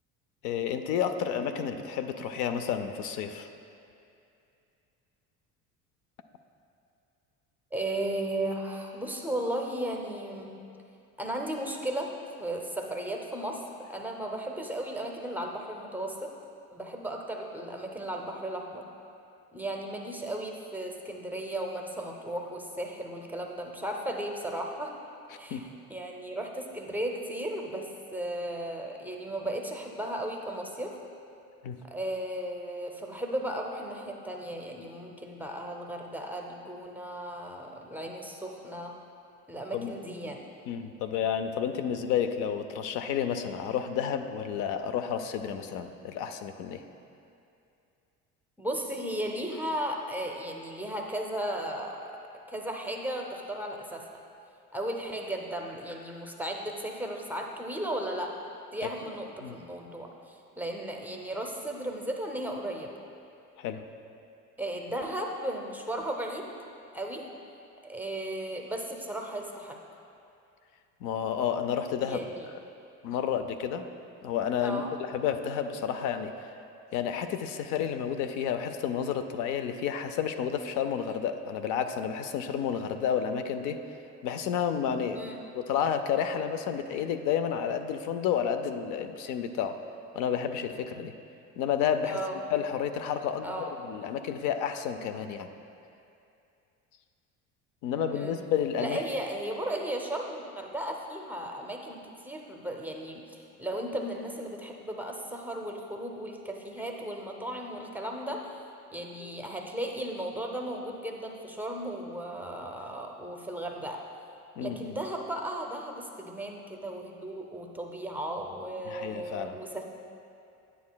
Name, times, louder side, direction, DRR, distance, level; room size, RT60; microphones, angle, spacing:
voice 1, 0.4-3.5 25.5-25.7 31.6-31.8 39.7-39.9 40.7-46.8 58.8-58.9 59.4-59.5 63.6-63.8 71.0-72.2 73.0-73.9 74.2-74.8 75.1-76.5 76.9-83.8 84.2-85.3 85.5-89.8 90.1-91.1 91.6-92.2 92.5-95.5 97.8-99.0 114.6-114.9 118.9-119.6, left 8 dB, 75° left, 8 dB, 0.5 m, -30 dB
voice 2, 7.7-10.5 11.2-12.1 12.4-13.6 13.9-16.3 16.7-18.8 19.5-24.9 25.4-30.9 31.8-39.0 39.5-40.4 48.6-52.1 52.5-54.0 54.7-58.3 58.7-62.9 64.6-66.5 66.9-67.3 67.8-69.8 72.0-72.5 74.6-74.9 85.1-85.4 92.0-92.4 93.4-93.7 98.1-98.4 98.8-108.6 108.9-114.0 114.6-119.8, right 1 dB, 5° right, 1 dB, 0.5 m, -35 dB
9.6 x 9.2 x 2.2 m, 2.6 s
cardioid pair, 135°, 31 cm